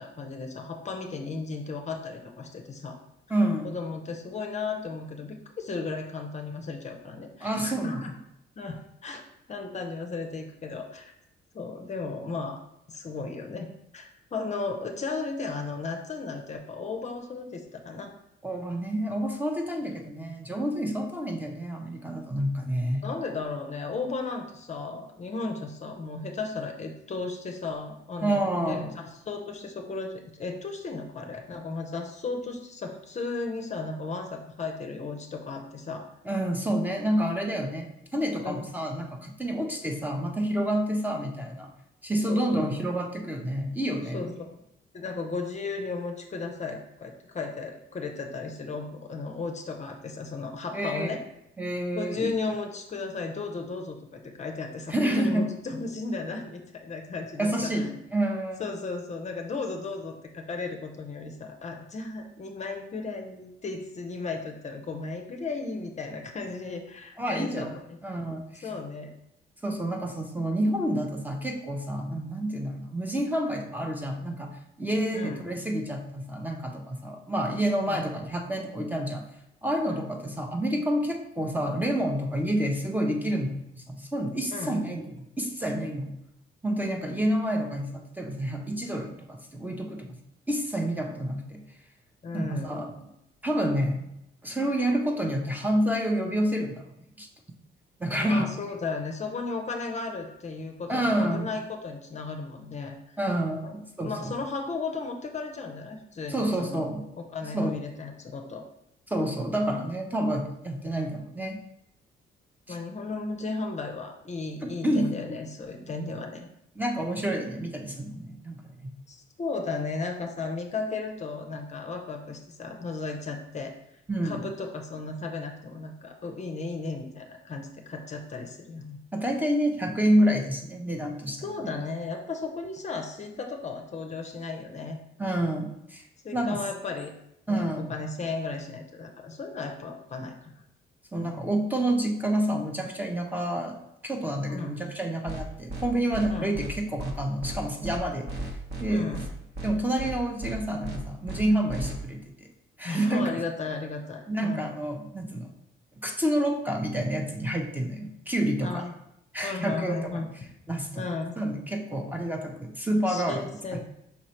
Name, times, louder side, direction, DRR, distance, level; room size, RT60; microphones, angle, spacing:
voice 1, 0.0-3.0 3.6-8.2 8.6-9.2 9.5-11.1 11.5-12.6 12.9-18.1 23.0-36.1 38.4-38.6 42.3-42.7 44.1-44.6 44.9-51.2 52.0-57.9 58.6-68.0 68.6-69.1 75.1-75.4 77.9-78.0 79.9-80.0 84.5-84.8 92.2-92.8 98.2-103.2 103.6-103.7 104.0-106.9 107.2-108.6 112.7-116.5 119.1-123.7 124.2-129.0 131.4-135.0 136.2-137.1 137.5-140.5 141.1-141.4 144.5-144.7 146.3-146.5 148.9-149.2 152.8-154.6 158.6-159.0 159.4-160.3 161.0-161.4 163.1-163.8, left 4 dB, 35° left, 4 dB, 0.6 m, -35 dB
voice 2, 3.3-3.7 7.4-8.1 18.4-23.1 28.2-28.9 36.2-41.7 42.0-44.4 50.7-51.2 51.6-52.3 54.9-55.5 57.4-58.6 67.2-67.8 68.0-68.7 69.6-79.3 79.6-86.2 86.6-90.2 90.5-91.6 92.3-93.0 93.4-94.1 94.4-96.9 97.2-97.3 98.0-98.5 100.9-101.5 103.2-104.3 106.3-107.0 107.5-107.7 109.1-111.6 112.7-112.8 114.6-115.2 115.8-115.9 116.8-118.9 124.1-124.4 129.1-131.7 135.2-136.1 136.3-136.6 137.5-138.0 141.1-143.7 144.0-149.2 149.6-152.2 152.8-153.3 154.3-155.5 156.0-158.8 159.3-160.2 160.7-161.0 161.4-163.8, right 1 dB, 10° right, 2 dB, 0.6 m, -28 dB
sound 1, 145.3-145.4 145.7-145.8 146.1-146.3 146.5-146.7 147.0-147.1 147.4-147.6 147.8-148.0 148.3-148.8 149.1-149.3 149.5-149.7 150.0-150.1 150.4-150.6 150.8-151.0 151.3-151.4 151.7-151.9, right 2 dB, 55° right, 1.0 m, -35 dB
5.3 x 3.1 x 2.9 m, 0.80 s
cardioid pair, 90°, 20 cm